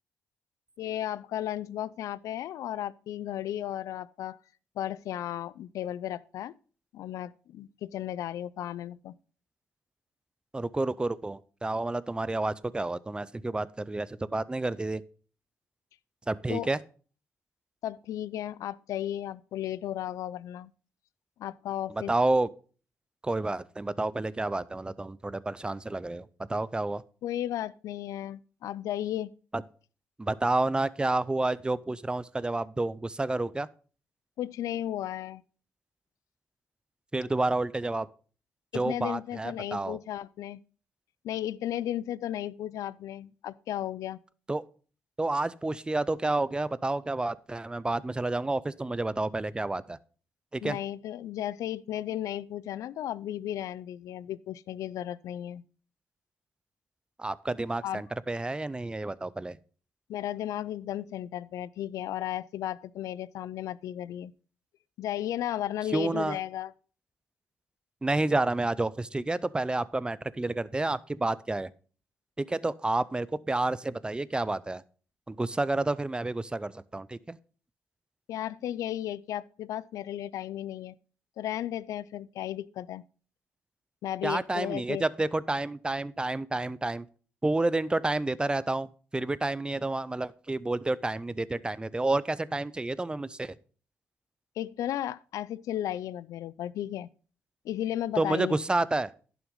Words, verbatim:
ये आपका lunch box यहाँ पे है और आपकी घड़ी और आपका पर्स यहाँ टेबल पे रखा है। और मैं किचन में जा रही हूँ, काम है मेरे को। रुको रुको रुको, क्या हुआ? मतलब तुम्हारी आवाज को क्या हुआ? तुम ऐसे क्यों बात कर रही है? ऐसे तो बात नहीं करती थी। सब तो ठीक है? सब ठीक है, आप जाइए, आपको लेट हो रहा होगा वरना आपका ऑफिस। बताओ। कोई बात नहीं, बताओ पहले क्या बात है। मतलब तुम थोड़े परेशान से लग रहे हो, बताओ क्या हुआ। कोई बात नहीं है, आप जाइए। बत, बताओ ना क्या हुआ, जो पूछ रहा हूँ उसका जवाब दो। गुस्सा करो क्या? कुछ नहीं हुआ है। फिर दोबारा उल्टे जवाब। जो इतने दिन बात से तो है नहीं बताओ। पूछा आपने। नहीं, इतने दिन से तो नहीं पूछा आपने, अब क्या हो गया? तो तो आज पूछ लिया तो क्या हो गया? बताओ क्या बात है, मैं बाद में चला जाऊंगा ऑफिस, तुम मुझे बताओ पहले क्या बात है। ठीक है? नहीं तो जैसे इतने दिन नहीं पूछा ना, तो अभी भी रहने दीजिए, अभी पूछने की जरूरत नहीं है। आपका दिमाग आप सेंटर पे है या नहीं है, ये बताओ पहले। मेरा दिमाग एकदम सेंटर पे है, ठीक है, और ऐसी बातें तो मेरे सामने मत ही करिए। जाइए ना, वरना क्यों लेट हो ना? जाएगा। नहीं जा रहा मैं आज ऑफिस, ठीक है? तो पहले आपका मैटर क्लियर करते हैं, आपकी बात क्या है। ठीक है, तो आप मेरे को प्यार से बताइए क्या बात है। गुस्सा करा तो फिर मैं भी गुस्सा कर सकता हूँ, ठीक है? प्यार से यही है कि आपके पास मेरे लिए टाइम ही नहीं है, तो रहन देते हैं, फिर क्या ही दिक्कत है। मैं भी क्या एक तो टाइम नहीं है? वैसे। जब देखो time time time time time. पूरे दिन तो टाइम देता रहता हूँ, फिर भी टाइम नहीं है तो मतलब कि बोलते हो टाइम नहीं देते, टाइम देते हो। और कैसे टाइम चाहिए तुम्हें मुझसे? एक तो ना, ऐसे चिल्लाइए मत मेरे ऊपर, ठीक है? इसीलिए मैं तो बता मुझे रही हूँ। गुस्सा आता है।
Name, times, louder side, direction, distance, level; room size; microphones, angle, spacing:
voice 1, 0.8-4.4 4.8-6.5 6.9-9.1 16.5-16.7 17.8-20.7 21.4-22.1 27.2-29.3 34.4-35.4 38.7-40.6 41.2-44.2 50.6-55.6 57.8-58.0 60.1-64.3 65.0-66.7 78.3-80.9 81.4-83.0 84.0-85.0 94.6-97.1 97.6-98.6, left 12 dB, 85° left, 0.4 m, -34 dB
voice 2, 10.5-15.0 16.3-16.8 21.9-22.5 23.2-27.0 29.5-29.6 30.2-33.7 37.1-38.1 38.7-40.0 44.5-44.6 45.2-50.0 50.5-50.8 57.2-59.6 65.9-66.4 68.0-71.7 72.4-74.8 75.3-77.4 84.2-87.1 87.4-93.6 98.2-99.1, right 2 dB, 15° right, 0.5 m, -30 dB
11.0 x 6.0 x 5.4 m
cardioid pair, 80°, 6 cm